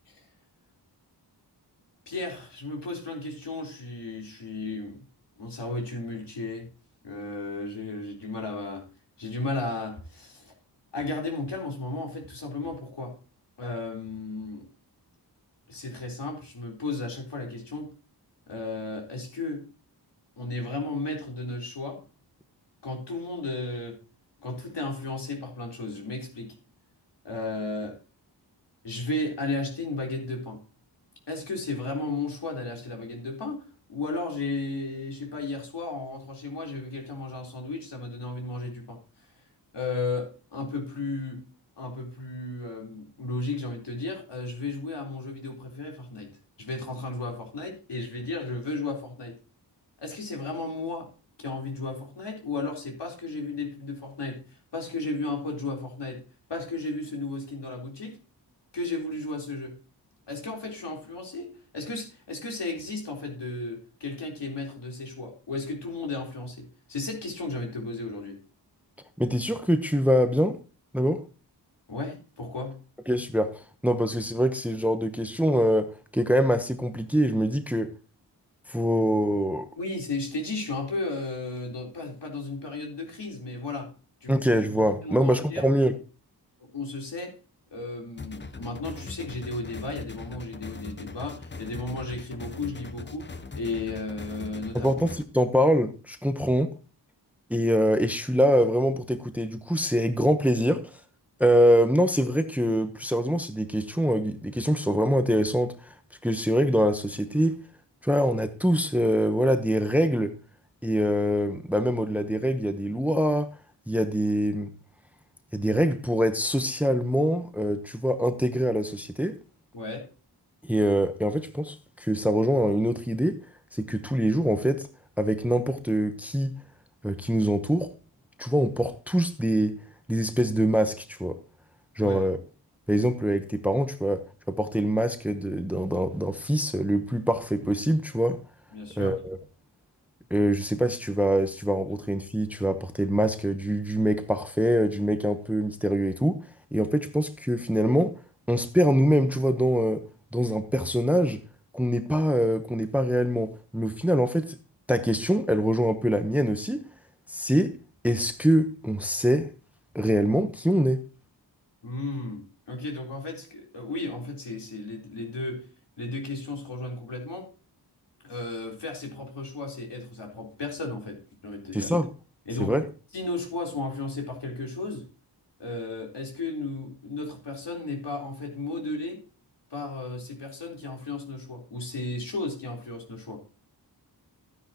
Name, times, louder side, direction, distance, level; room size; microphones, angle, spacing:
voice 1, 2.1-5.0 5.4-6.7 7.0-8.8 9.2-10.5 10.9-13.2 13.6-14.7 15.7-17.9 18.5-19.6 20.4-22.0 22.8-24.0 24.4-26.6 27.2-28.0 28.8-30.6 31.3-39.0 39.7-41.4 41.8-46.3 46.6-49.4 50.0-51.1 51.4-54.4 54.7-56.2 56.5-58.2 58.7-59.8 60.3-61.5 61.7-68.4 71.9-72.8 79.8-83.9 84.2-84.5 85.0-85.8 86.6-87.4 87.7-93.3 93.5-94.9 119.7-120.1 132.0-132.3 138.7-139.2 161.8-165.7 166.0-167.5 168.2-171.9 172.5-172.8 173.1-175.0 175.6-179.2 179.7-183.4, left 2 dB, 80° left, 3.8 m, -34 dB
voice 2, 69.2-70.6 70.9-71.2 73.1-77.9 78.7-79.7 84.3-86.0 94.7-96.7 97.5-100.9 101.4-105.7 106.2-107.6 108.0-110.4 110.8-113.5 113.9-114.7 115.5-119.4 120.6-123.4 123.7-124.9 125.2-126.6 127.0-127.9 128.4-129.8 130.1-131.4 132.0-132.4 132.9-138.4 139.0-139.4 140.3-146.4 146.7-148.2 148.5-150.0 150.3-151.4 151.7-154.6 154.9-156.8 157.3-157.8 158.0-159.5 159.9-161.0 171.7-172.1 172.6-172.8, equal, 5° right, 0.9 m, -24 dB
sound 1, 88.2-95.2, left 3 dB, 25° left, 0.8 m, -41 dB
13.0 x 9.7 x 2.9 m
wide cardioid pair, 100°, 41 cm